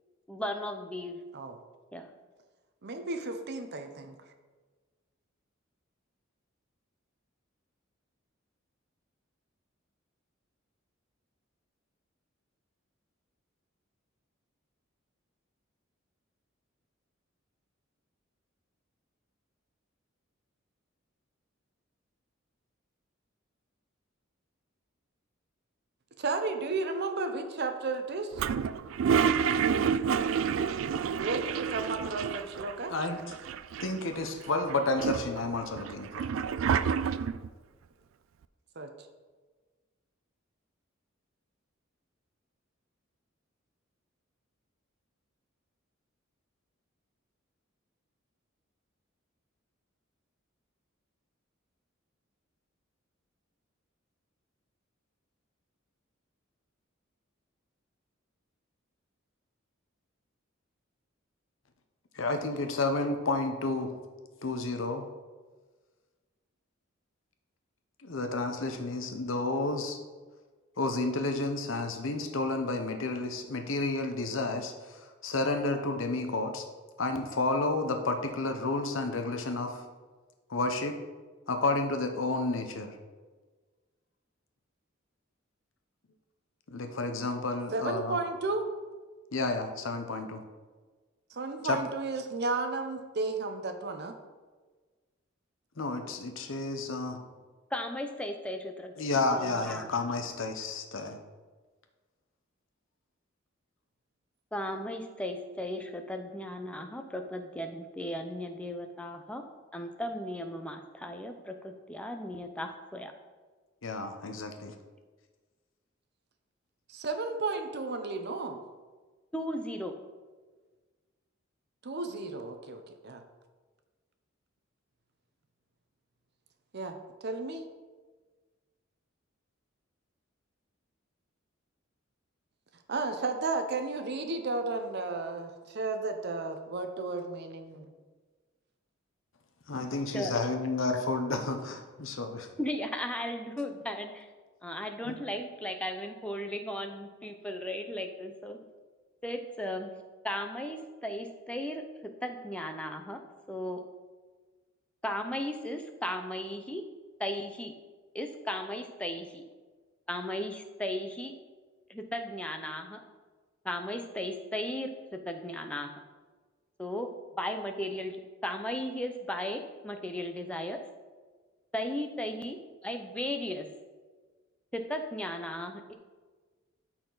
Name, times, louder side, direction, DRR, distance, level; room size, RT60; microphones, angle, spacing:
voice 1, 0.3-1.2 1.9-2.1 97.7-98.9 99.3-99.9 104.5-109.4 109.7-113.1 119.3-119.9 140.1-140.3 142.6-144.3 144.6-148.6 149.2-149.9 150.2-153.2 153.5-153.8 155.0-156.8 157.2-157.7 158.1-159.4 160.1-161.3 161.9-163.0 163.6-164.9 165.2-165.9 166.8-167.1 167.3-170.8 171.7-172.6 172.8-173.7 174.7-175.9, left 1 dB, 5° left, 5 dB, 0.6 m, -36 dB
voice 2, 2.8-4.1 26.2-28.4 31.2-33.2 36.8-37.2 38.8-38.9 87.7-88.7 91.3-94.1 116.9-118.6 121.8-123.2 126.7-127.0 127.2-127.7 132.9-137.9, right 3 dB, 55° right, 7 dB, 0.8 m, -33 dB
Toilet flush, 28.4-32.7 33.0-33.1 33.3-34.1 34.7-37.5, right 7 dB, 75° right, 0.3 m, -29 dB
voice 3, 33.8-36.3 62.1-63.9 64.4-65.1 68.0-70.0 70.8-76.7 77.0-79.8 80.5-81.0 81.5-83.0 86.7-88.2 89.3-90.4 91.6-91.8 95.8-97.2 99.0-101.2 113.8-114.7 139.7-142.5 145.0-145.2, left 2 dB, 70° left, 6 dB, 0.9 m, -31 dB
13.0 x 4.4 x 4.0 m, 1.4 s
head